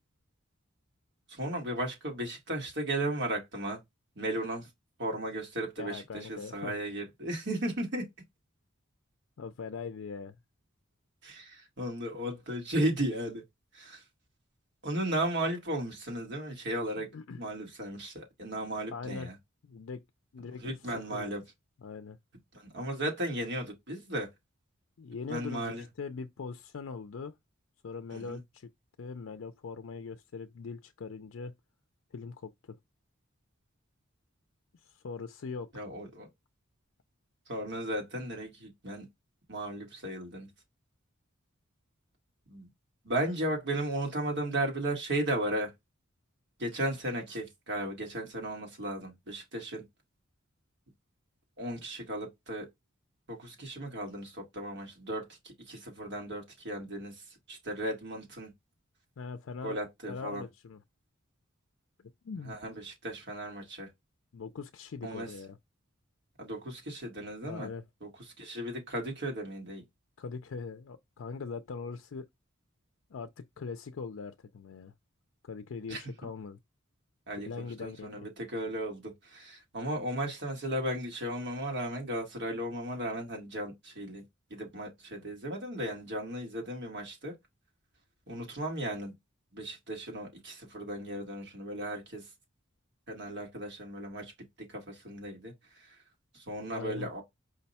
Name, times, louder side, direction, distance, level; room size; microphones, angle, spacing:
voice 1, 1.3-3.8 4.1-4.7 5.0-8.0 11.2-13.4 13.7-14.0 14.8-17.1 17.4-19.3 20.6-21.4 22.5-24.3 25.3-25.8 28.1-28.4 35.7-36.3 37.5-39.1 39.5-40.5 42.5-42.7 43.0-45.7 46.6-49.8 51.6-52.7 53.3-57.2 57.5-58.5 59.6-60.4 62.4-63.9 65.0-65.3 66.4-67.7 68.0-68.1 68.4-69.8 75.9-76.0 77.3-84.2 84.5-87.3 88.3-89.1 89.5-92.3 93.1-94.3 94.7-95.5 95.8-95.9 96.3-97.2, right 1 dB, 60° right, 1.7 m, -35 dB
voice 2, 5.8-6.7 9.4-10.4 17.0-17.4 18.9-19.3 19.6-20.0 20.3-21.3 21.8-22.2 25.0-27.3 27.8-28.7 29.0-31.5 32.1-32.8 34.8-35.8 59.2-59.8 60.1-60.8 62.2-62.5 64.3-65.6 67.4-67.8 70.2-72.3 73.1-74.9 75.4-76.6 77.5-78.1 96.7-97.1, left 5 dB, 70° left, 0.4 m, -41 dB
5.0 x 2.1 x 4.1 m
head